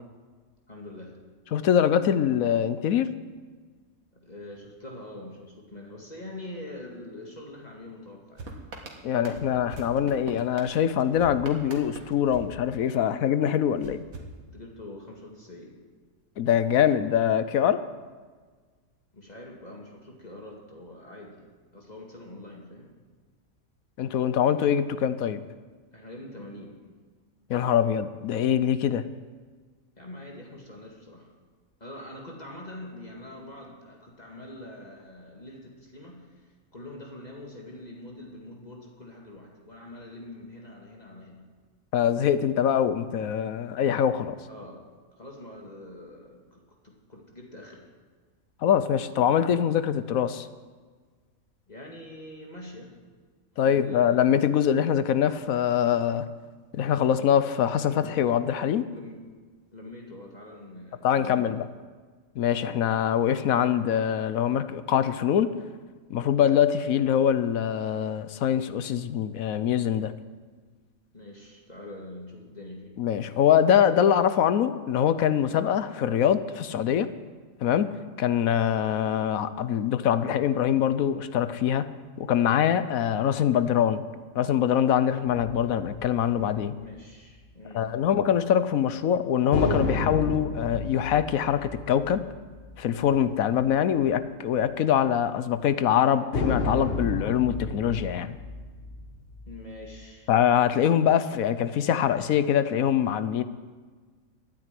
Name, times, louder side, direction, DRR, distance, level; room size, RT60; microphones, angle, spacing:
voice 1, 0.7-1.1 4.1-8.6 14.5-15.8 19.1-23.0 25.9-26.8 30.0-31.3 31.8-41.5 44.4-44.9 45.1-47.9 51.7-52.9 53.6-54.2 58.9-59.2 59.7-61.6 71.1-73.0 86.8-87.9 99.5-100.3, left 1 dB, 30° left, -1 dB, 2.2 m, -44 dB
voice 2, 1.5-3.1 9.0-14.0 16.4-17.8 24.0-25.4 27.5-29.0 41.9-44.4 48.6-50.5 53.6-56.3 56.7-58.9 61.0-61.7 62.4-65.5 66.1-70.1 73.0-77.1 77.6-77.9 78.2-81.9 82.2-84.0 84.3-86.8 87.7-92.2 92.8-98.3 100.3-103.4, left 9 dB, 80° left, 13 dB, 1.1 m, -24 dB
sound 1, 8.4-13.2 13.8-15.0, right 3 dB, 75° right, 2.1 m, -44 dB
sound 2, 85.2-87.2 89.5-93.2 93.6-93.7 96.3-100.0, left 3 dB, 45° left, 1.4 m, -32 dB
12.5 x 9.5 x 9.3 m, 1.5 s
omnidirectional pair, 1.5 m